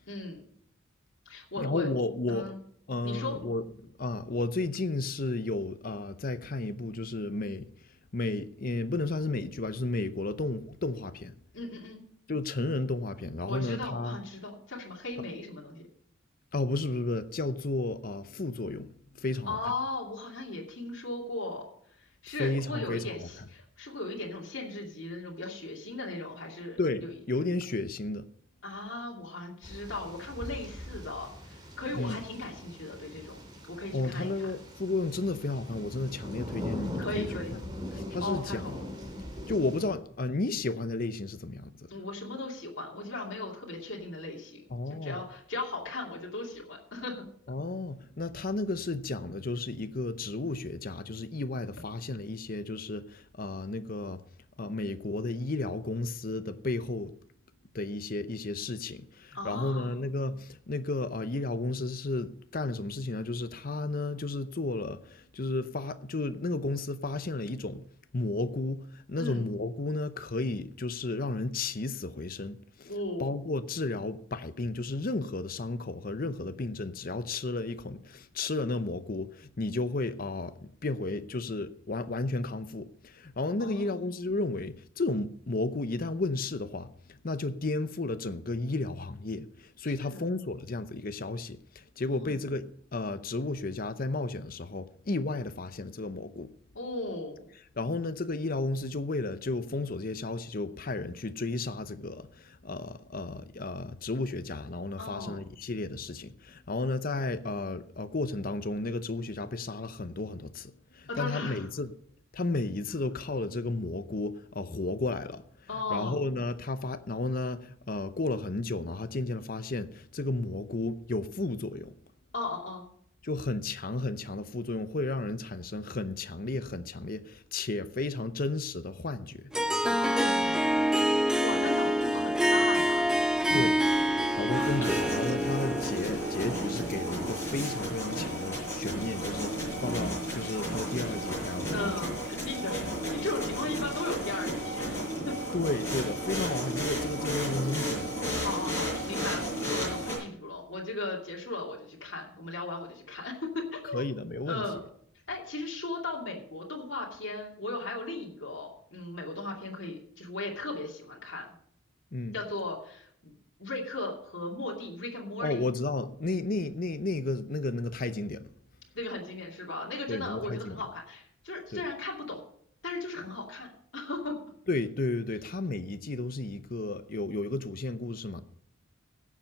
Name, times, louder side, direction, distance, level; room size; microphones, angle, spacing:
voice 1, 0.1-0.4 1.3-1.9 2.3-2.6 3.0-3.4 11.5-12.0 13.5-15.8 19.5-21.6 22.0-27.1 28.6-33.4 33.7-34.5 37.0-37.5 38.2-38.8 41.9-44.6 44.9-47.2 59.3-60.0 69.2-69.4 72.9-73.3 83.6-84.1 90.0-90.2 92.1-92.3 96.7-97.5 105.0-105.4 111.1-111.7 115.7-116.2 122.3-122.9 129.8-130.8 131.3-133.1 134.5-134.7 141.7-145.4 148.3-154.0 154.5-154.8 155.3-161.5 162.3-163.3 163.6-165.6 168.9-172.4 172.8-174.4, left 2 dB, 65° left, 2.6 m, -37 dB
voice 2, 1.6-2.5 2.9-7.7 8.1-11.3 12.3-14.2 16.5-19.6 22.4-23.2 26.8-28.3 31.9-32.2 33.9-38.8 39.5-41.9 44.7-45.2 47.5-54.2 54.6-57.1 57.7-67.8 68.1-96.5 97.8-111.9 112.3-121.9 123.2-129.5 133.5-133.8 134.4-141.9 143.7-143.8 145.5-148.3 153.9-154.6 162.1-162.4 165.4-168.5 170.1-170.8 171.7-171.8 174.7-178.4, left 2 dB, 45° left, 0.7 m, -33 dB
sound 1, 29.6-39.9, left 1 dB, 20° right, 2.6 m, -41 dB
Harp, 129.5-138.0, equal, 5° right, 0.5 m, -27 dB
sound 2, 133.3-150.2, equal, 15° left, 6.0 m, -33 dB
16.5 x 7.4 x 5.3 m
head